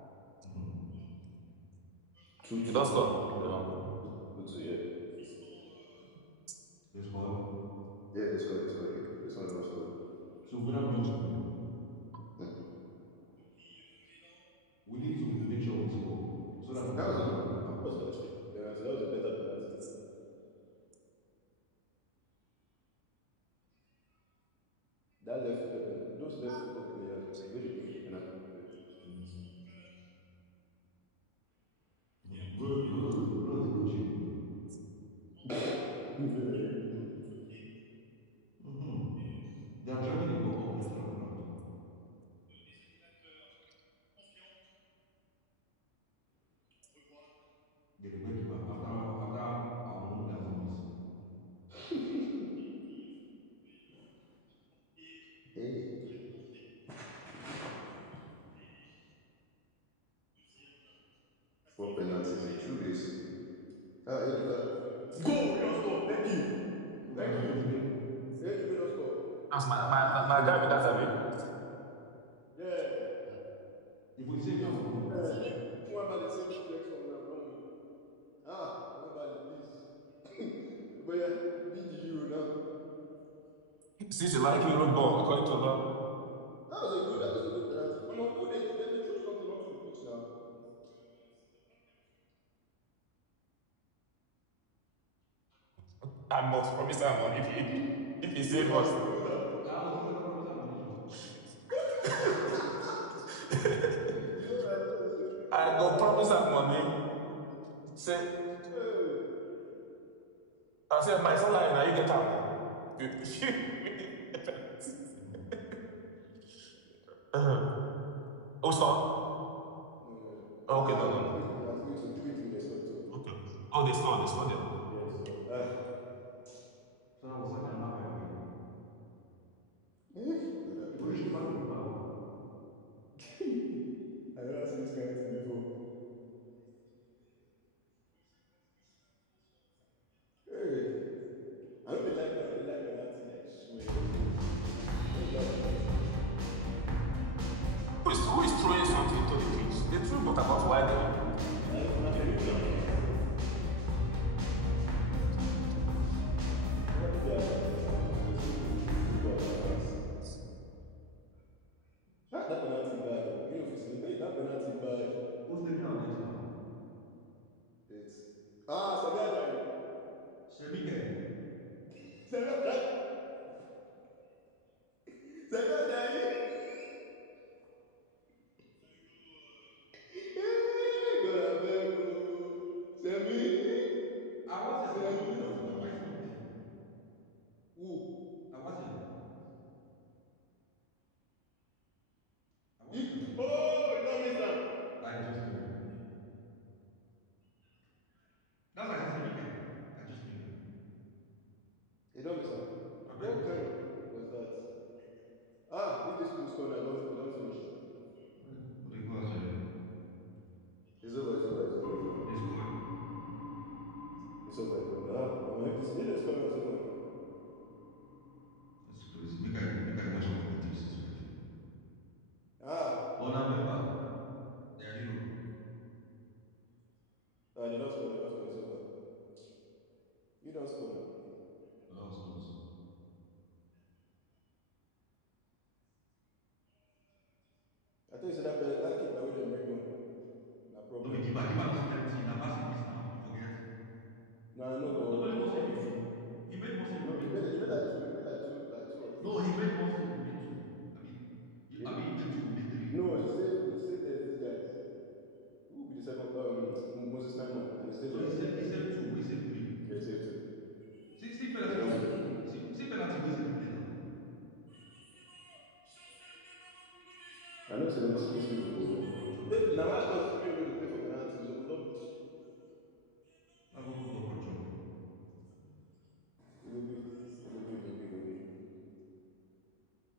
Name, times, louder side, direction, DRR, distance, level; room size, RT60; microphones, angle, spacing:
voice 1, 2.1-2.8 4.4-4.8 5.2-6.0 8.1-9.9 12.4-12.5 13.6-14.4 17.0-17.3 17.8-18.2 18.5-19.6 25.2-28.2 28.5-28.6 29.2-29.9 32.3-32.8 35.4-37.1 37.5-37.6 39.2-39.3 42.5-42.8 43.2-43.5 44.3-44.5 47.1-47.3 51.7-53.1 53.7-54.1 55.0-55.2 55.5-56.4 56.9-57.9 58.6-58.9 60.4-60.9 61.8-63.1 64.1-64.7 65.1-66.4 67.1-67.5 68.4-69.1 69.7-71.1 72.6-73.0 74.6-74.7 75.1-75.5 75.8-77.6 78.4-79.8 80.2-82.5 86.7-90.2 97.5-97.9 98.4-99.6 101.7-102.9 104.0-105.3 105.6-107.0 108.7-109.2 120.0-123.0 124.9-125.8 126.5-126.6 130.1-131.2 133.1-133.8 134.4-135.6 140.5-140.8 141.8-144.0 145.1-145.9 151.6-153.2 156.1-156.2 156.8-159.9 162.3-165.1 167.9-168.2 168.7-169.6 171.9-172.8 173.5-173.6 175.2-176.9 178.8-182.6 183.0-183.9 184.9-185.9 187.8-188.0 192.9-193.1 193.4-194.6 202.1-202.6 203.2-203.7 204.1-204.5 205.7-207.7 211.0-212.2 214.5-216.9 222.6-222.9 227.6-228.8 229.4-229.5 230.4-231.0 238.1-239.8 240.7-241.2 244.5-245.8 247.0-249.5 251.8-252.0 252.9-254.6 255.7-258.7 259.9-260.3 261.0-261.2 261.7-262.2 264.7-265.6 265.9-272.0 273.7-274.2 275.6-275.8 276.4-278.3, left 1 dB, 5° left, -7 dB, 0.5 m, -37 dB
voice 2, 2.7-4.0 26.5-26.6 69.5-71.1 73.3-73.4 84.1-85.8 96.3-97.6 98.2-98.8 101.1-101.4 102.0-102.6 103.3-104.0 104.4-104.5 105.5-107.0 108.0-108.2 110.9-112.4 113.0-113.5 113.8-114.1 116.5-116.7 117.3-117.6 118.6-119.0 120.7-121.3 123.3-123.4 123.7-124.7 148.0-151.7 152.1-152.5 160.2-160.4, right 4 dB, 80° right, 3 dB, 1.0 m, -30 dB
voice 3, 6.9-7.3 10.5-11.4 14.9-16.2 16.6-17.7 29.0-29.3 32.2-34.1 38.6-39.0 39.8-41.4 48.0-49.6 49.9-50.8 67.1-67.8 74.2-75.1 99.6-101.0 115.1-115.4 127.2-128.3 130.9-131.9 165.5-166.3 170.5-171.0 184.5-185.0 185.3-186.4 188.5-188.9 192.8-193.2 195.0-195.6 198.7-199.5 199.9-200.4 202.4-202.5 203.1-203.3 208.4-209.5 212.3-212.7 218.9-221.2 223.2-223.8 224.8-225.2 231.9-232.5 241.0-243.5 244.8-245.9 246.5-247.3 247.6-247.7 249.2-250.6 251.0-251.1 251.7-252.9 258.1-259.6 261.2-263.8 268.0-269.6 273.7-274.6, equal, 25° left, -9 dB, 1.7 m, -37 dB
sound 1, 143.8-159.7, equal, 40° right, 1.2 m, -33 dB
sound 2, 211.8-221.4, left 3 dB, 80° left, 1.0 m, -48 dB
7.6 x 4.3 x 4.1 m, 2.9 s
omnidirectional pair, 1.4 m